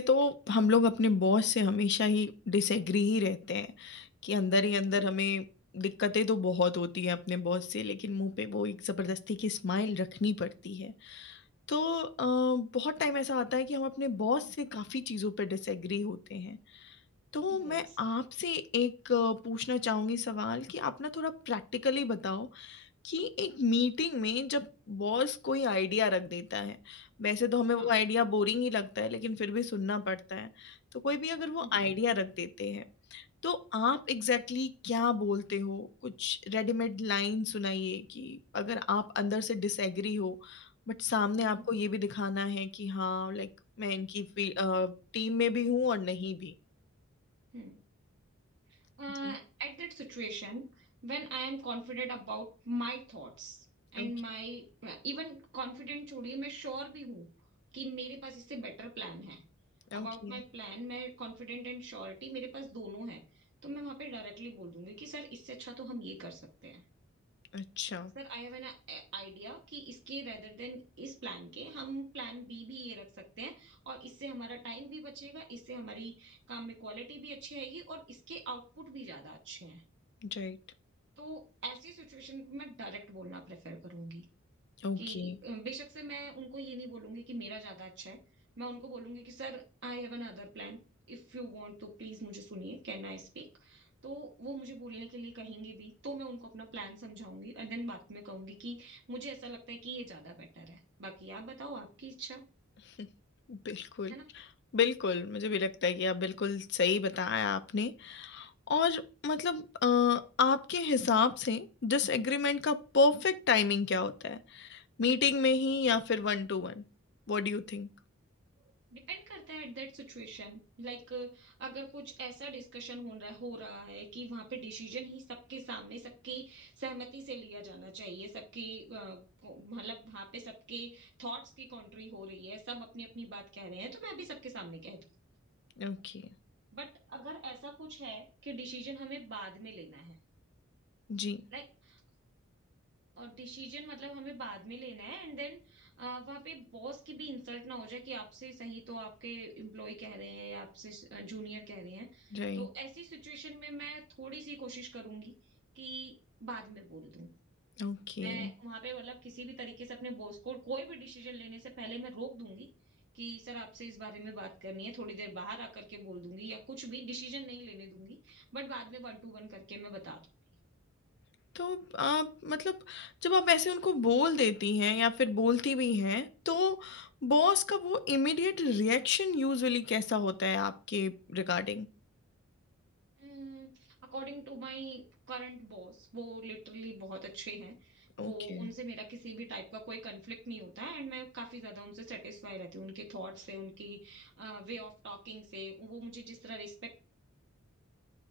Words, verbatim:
तो हम लोग अपने बॉस से हमेशा ही डिसएग्री ही रहते हैं कि अंदर ही अंदर हमें दिक्कतें तो बहुत होती हैं अपने बॉस से, लेकिन मुंह पे वो एक ज़बरदस्ती की स्माइल रखनी पड़ती है। तो अ, बहुत टाइम ऐसा आता है कि हम अपने बॉस से काफ़ी चीज़ों पे डिसएग्री होते हैं। तो मैं यस। आपसे एक अ, पूछना चाहूँगी सवाल कि आप ना थोड़ा प्रैक्टिकली बताओ कि एक मीटिंग में जब बॉस कोई आइडिया रख देता है, वैसे तो हमें वो हाँ। आइडिया बोरिंग ही लगता है लेकिन फिर भी सुनना पड़ता है। तो कोई भी अगर वो हम्म। आइडिया रख देते हैं, तो आप एग्ज़ैक्टली क्या बोलते हो? कुछ रेडीमेड लाइन सुनाइए कि अगर आप अंदर से डिसएग्री हो, बट सामने आपको ये भी दिखाना है कि हाँ, लाइक मैं इनकी फी अ, टीम में भी हूँ और नहीं भी। हम्म। जी। Uh, at that situation, when I am confident about my thoughts and okay. my even confident छोड़िए, मैं श्योर भी हूँ कि मेरे पास इससे बेटर प्लान है। About okay. माई प्लान मैं कॉन्फिडेंट एंड श्योरिटी मेरे पास दोनों है। तो मैं वहां पे डायरेक्टली बोल दूंगी कि सर इससे अच्छा तो हम ये कर सकते हैं। अच्छा। Sir I have an idea कि इसके रेदर देन इस प्लान के हम प्लान बी भी ये रख सकते हैं, और इससे हमारा टाइम भी बचेगा, इससे हमारी काम में क्वालिटी भी अच्छी आएगी और इसके आउटपुट भी ज्यादा अच्छे हैं। राइट। तो ऐसी सिचुएशन में मैं डायरेक्ट बोलना प्रेफर करूंगी कि ओके। अ, बेशक से मैं उनको ये नहीं बोलूंगी कि मेरा ज्यादा अच्छा है। मैं उनको बोलूंगी कि sir I have an other plan, if you want तो प्लीज मुझे सुनिए, कैन आई स्पीक। तो वो मुझे बोलने के लिए कहेंगे भी, तो मैं उनको अपना प्लान समझाऊंगी और देन बाद में कहूंगी कि मुझे ऐसा लगता है कि ये ज्यादा बेटर है, बाकी आप बताओ आपकी इच्छा। बिल्कुल, है ना? बिल्कुल, मुझे भी लगता है कि आप बिल्कुल सही बताया आपने। और मतलब अ, आपके हिसाब से डिसएग्रीमेंट का परफेक्ट टाइमिंग क्या होता है? मीटिंग में ही या फिर one two one? What do you think? Depend करता है एट दैट सिचुएशन। लाइक अगर कुछ ऐसा डिस्कशन हो रहा हो रहा है कि वहां पे डिसीजन ही सबके सामने सबकी सहमति से लिया जाना चाहिए, सबकी अ, को- मतलब वहां पे सबके थॉट्स की काउंट्री हो रही है, सब अपनी अपनी बात कह रहे हैं, तो मैं भी सबके सामने कह दूं। ओके। बट अगर ऐसा कुछ है कि डिसीजन हमें बाद में लेना है, जी। लाइक और डिसीजन मतलब हमें बाद में लेना है, एंड देन वहां पे बॉस की भी इंसल्ट ना हो जाए कि आपसे सही तो आपके एम्प्लॉय कह रहे हैं या आपसे जूनियर कह रहे हैं। तो राइट। ऐसी सिचुएशन में मैं थोड़ी सी कोशिश करूंगी कि बाद में बोल दूं। ओके। मैं वहां पे मतलब किसी भी तरीके से अपने बॉस को कोई भी डिसीजन लेने से पहले मैं रोक दूंगी कि सर आपसे इस बारे में बात करनी है, थोड़ी देर बाहर आकर के बोल दूंगी, या कुछ भी डिसीजन नहीं लेने दूंगी, बट बाद में वन टू वन करके मैं बता दूंगी। तो आप मतलब जब आप ऐसे उनको बोल देती हैं या फिर बोलती भी हैं, तो बॉस का वो इमीडिएट रिएक्शन यूजुअली कैसा होता है आपके regarding? According to my current boss, वो लिटरली बहुत अच्छे हैं। वो ओके। उनसे मेरा किसी भी टाइप का कोई कॉन्फ्लिक्ट नहीं होता है, एंड मैं काफी ज्यादा उनसे सेटिस्फाई रहती हूँ, उनके थॉट से, उनकी वे ऑफ टॉकिंग से। वो मुझे जिस तरह रिस्पेक्ट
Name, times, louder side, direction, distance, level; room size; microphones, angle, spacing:
voice 1, 0.0-5.4 5.7-11.4 11.7-16.9 17.3-30.7 31.0-32.8 33.1-43.5 43.8-46.5 49.3-49.4 54.0-54.1 59.9-60.3 67.5-68.1 80.2-80.6 84.8-85.4 103.0-103.1 103.5-104.4 104.7-116.8 117.3-117.9 135.8-136.2 141.1-141.4 152.3-152.7 157.8-158.5 171.5-181.9 188.2-188.7, left 5 dB, 55° left, 0.5 m, -30 dB
voice 2, 17.5-18.0 27.8-27.9 31.6-31.8 41.6-41.7 47.5-47.8 48.7-53.6 53.9-57.3 57.7-59.4 59.9-63.2 63.6-66.8 68.1-79.8 81.2-84.2 85.0-88.2 88.6-90.8 91.1-102.5 104.1-104.3 118.9-135.0 136.7-140.2 141.5-142.0 143.2-155.3 155.7-157.3 158.2-162.7 163.1-170.2 183.2-196.9, right 2 dB, 55° right, 0.9 m, -43 dB
9.9 x 4.4 x 2.4 m
head